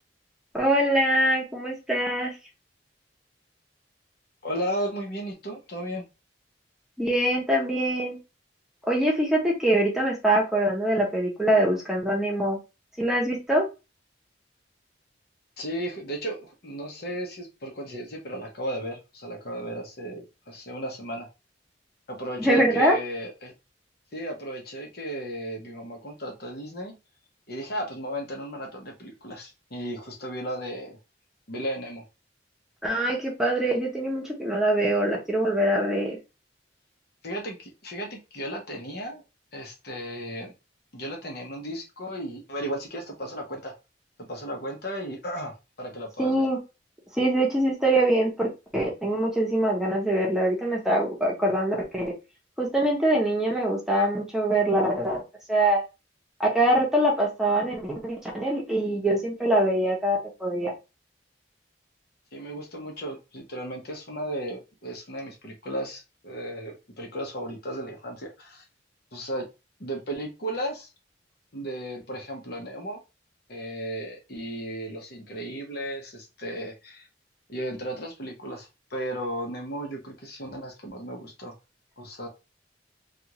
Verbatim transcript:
Hola, ¿cómo estás? Hola, muy bien, ¿y tú? ¿Todo bien? Bien, también. Oye, fíjate que ahorita me estaba acordando de la película de Buscando a Nemo. ¿Sí la has visto? Sí, de hecho, no sé si es por coincidencia, pero la acabo de ver, o sea, la acabo de ver hace, hace una semana. Aproveché ¿De de verdad? que, eh, sí, aproveché de que mi mamá contrató a Disney y dije, ah, pues me voy a aventar un maratón de películas. Y justo vi la de, vi la de Nemo. Ay, qué padre. Yo tenía mucho que no la veo, la quiero volver a ver. Fíjate que, fíjate que yo la tenía, este, yo la tenía en un disco y, a ver, igual si quieres te paso la cuenta, te paso la cuenta y para que la puedas ver. Sí, sí, de hecho sí estaría bien porque tengo muchísimas ganas de verla. Ahorita me estaba acordando que justamente de niña me gustaba mucho verla, la verdad. O sea, a cada rato la pasaban en Disney Channel y yo siempre la veía cada que podía. Sí, me gusta mucho. Literalmente es una de, es una de mis películas, eh, películas favoritas de la infancia. O sea, de películas, de, por ejemplo, Nemo eh, y Los Increíbles, este, y entre otras películas. Pero Nemo yo creo que sí una de las que más me gustó. O sea,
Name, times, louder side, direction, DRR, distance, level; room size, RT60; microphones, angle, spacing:
voice 1, 0.5-2.3 7.0-8.2 8.9-12.6 13.0-13.6 22.4-23.0 32.8-36.2 46.2-46.6 47.2-52.1 52.6-55.2 55.5-55.8 56.4-60.7, right 1 dB, 5° right, -2 dB, 0.9 m, -24 dB
voice 2, 4.4-6.0 15.6-21.3 22.1-23.5 24.1-26.9 27.5-31.0 31.5-32.0 37.2-39.2 39.5-40.5 40.9-43.7 44.2-46.4 62.3-68.6 69.1-69.5 69.8-70.9 71.5-73.0 73.5-77.1 77.5-81.5 82.0-82.3, equal, 60° left, 1 dB, 1.0 m, -35 dB
3.5 x 2.5 x 2.9 m, 0.27 s
head